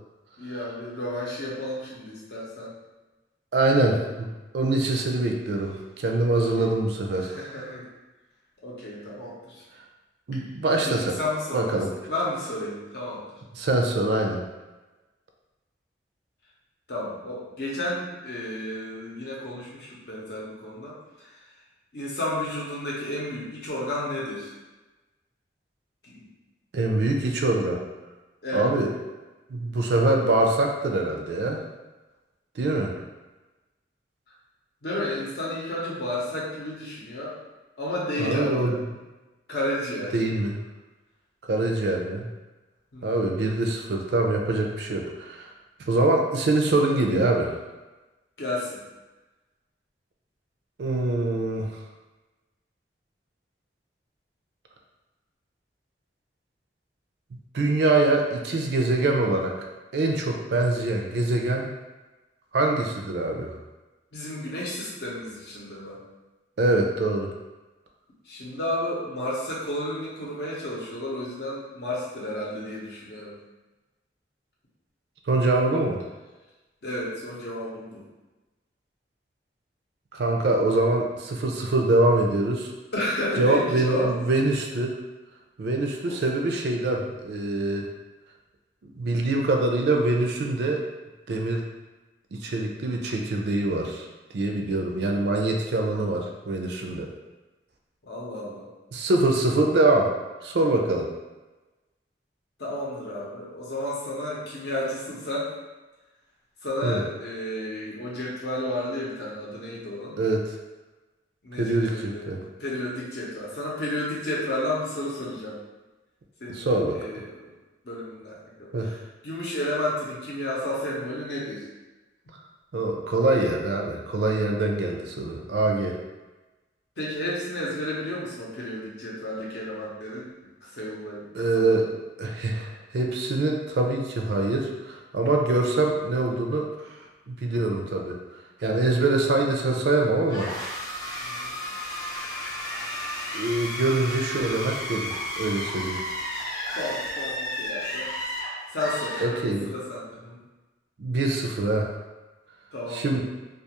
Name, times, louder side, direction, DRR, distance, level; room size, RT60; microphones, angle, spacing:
voice 1, 0.4-2.7 7.2-7.8 8.6-9.6 10.8-11.8 12.1-13.2 16.9-21.4 21.9-24.5 26.0-26.3 28.4-28.8 34.8-37.4 37.8-38.8 39.5-40.2 42.9-43.3 48.4-48.8 64.1-66.0 68.3-73.4 76.8-78.0 82.9-84.1 86.0-86.2 95.8-96.1 98.0-98.7 102.6-105.5 106.6-110.2 111.4-112.3 112.6-115.6 116.4-116.7 116.9-117.5 117.8-121.7 127.0-130.3 130.6-131.9 141.2-141.5 146.7-148.1 148.7-150.4 152.7-153.0, left 1 dB, 70° left, -5 dB, 0.7 m, -32 dB
voice 2, 3.5-4.3 4.5-7.4 10.3-11.2 11.5-11.9 13.5-14.4 26.7-27.8 28.5-28.9 29.5-31.6 32.6-32.9 38.2-38.7 40.1-40.6 41.4-42.3 43.0-45.5 45.9-47.5 50.8-51.7 57.3-59.6 59.9-61.7 62.5-63.5 66.6-67.3 75.3-76.0 80.1-82.7 83.4-85.0 85.6-87.9 88.9-90.8 91.3-91.6 92.3-94.1 94.3-97.1 98.9-100.1 100.4-101.1 106.8-107.0 110.2-110.5 111.6-112.4 116.5-117.0 118.7-118.9 122.7-126.0 131.3-131.9 132.2-136.7 137.3-138.2 138.6-140.5 143.3-146.0 149.2-149.7 151.0-151.9 152.9-153.2, right 2 dB, 70° right, 2 dB, 0.4 m, -24 dB
sound 1, 140.3-149.8, left 1 dB, 20° left, 0.3 m, -33 dB
2.3 x 2.3 x 2.8 m, 1.1 s
head